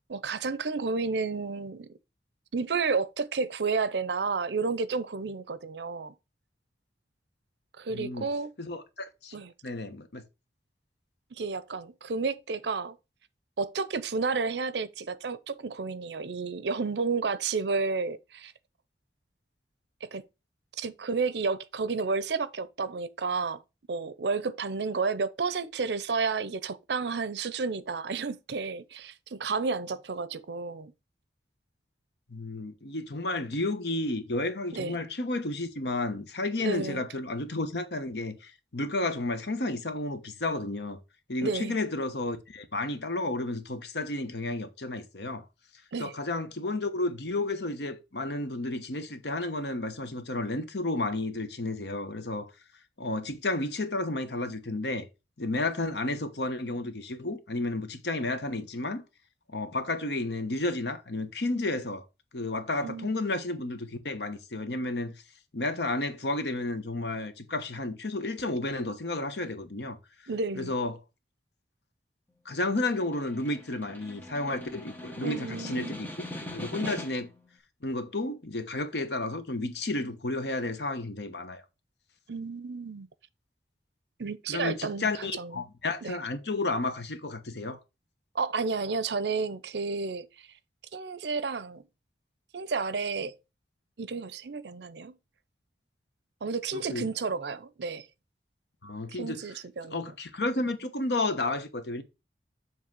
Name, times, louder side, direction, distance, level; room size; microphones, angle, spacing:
voice 1, 0.1-2.0 2.5-6.1 7.8-8.5 9.3-9.5 11.3-13.0 13.6-18.5 20.0-20.2 20.8-23.6 23.9-30.9 34.7-35.0 36.6-37.0 41.4-41.8 45.9-46.1 62.8-63.1 70.3-70.7 75.2-76.0 76.8-77.0 82.3-83.1 84.2-85.6 86.0-86.2 88.3-90.5 90.9-91.8 92.5-93.3 94.0-95.2 96.4-98.1 99.1-100.0, right 4 dB, 75° right, 0.6 m, -31 dB
voice 2, 7.9-8.3 8.6-10.2 32.3-41.0 41.3-45.4 46.0-52.5 53.0-55.1 55.4-59.0 59.5-62.0 62.3-65.1 65.5-70.0 70.5-71.0 72.4-76.1 76.5-77.3 77.8-81.6 84.5-87.8 96.7-97.1 98.8-99.4 99.9-102.0, left 2 dB, 75° left, 1.0 m, -32 dB
Snare drum, 72.5-77.4, left 1 dB, 10° left, 1.1 m, -41 dB
7.5 x 3.2 x 6.1 m
head